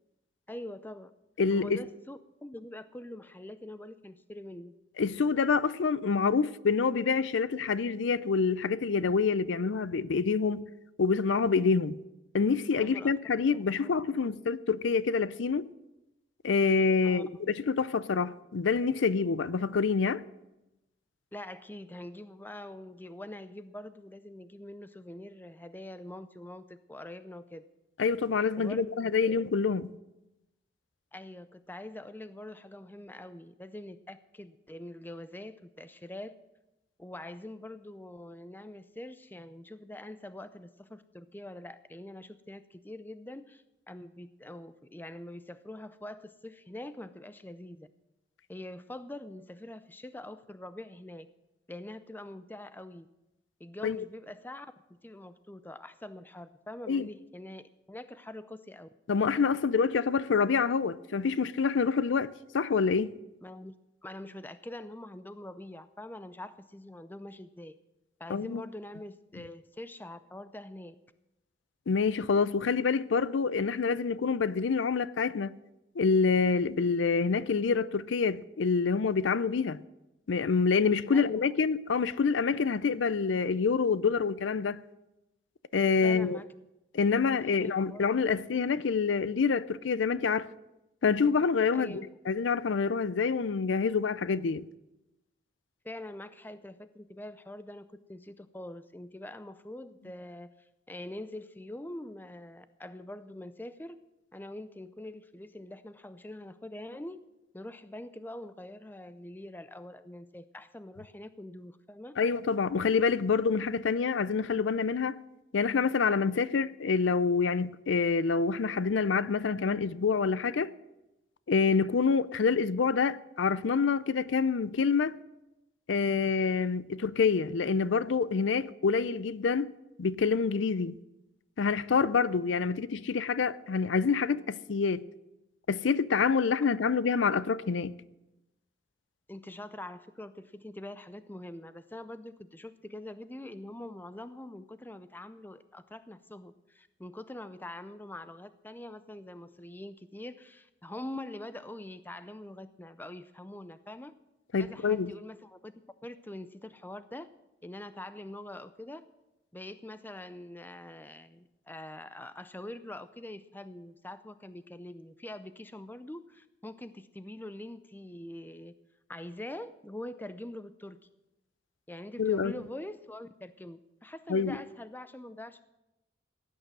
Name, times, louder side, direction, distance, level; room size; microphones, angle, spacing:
voice 1, 0.5-1.1 1.5-4.7 12.8-13.1 13.4-13.9 14.2-14.4 17.0-17.2 21.3-27.7 28.6-29.4 31.1-36.4 37.0-47.9 48.5-51.3 51.7-53.1 53.6-54.7 55.0-58.9 63.4-63.7 64.0-67.8 68.2-71.0 81.1-81.6 86.0-86.5 87.3-88.2 91.7-92.1 95.8-100.5 100.9-104.0 104.3-107.3 107.5-112.2 136.9-137.0 139.3-154.1 154.6-155.7 156.0-157.3 157.6-159.0 159.5-168.7 169.1-171.0 171.9-175.6, left 1 dB, 10° left, 0.5 m, -44 dB
voice 2, 1.4-1.8 5.0-10.7 11.0-12.0 12.3-15.7 16.4-20.2 28.0-29.9 53.8-54.0 56.9-57.1 59.1-63.1 68.3-68.6 71.9-75.5 76.0-79.8 80.3-84.8 85.7-86.4 86.9-90.5 91.0-94.6 112.2-115.2 115.5-120.7 121.5-125.1 125.9-129.7 130.0-131.0 131.6-135.0 135.7-137.9 154.5-155.1 172.2-172.5 174.3-174.6, left 5 dB, 85° left, 0.5 m, -27 dB
16.0 x 9.1 x 6.1 m
head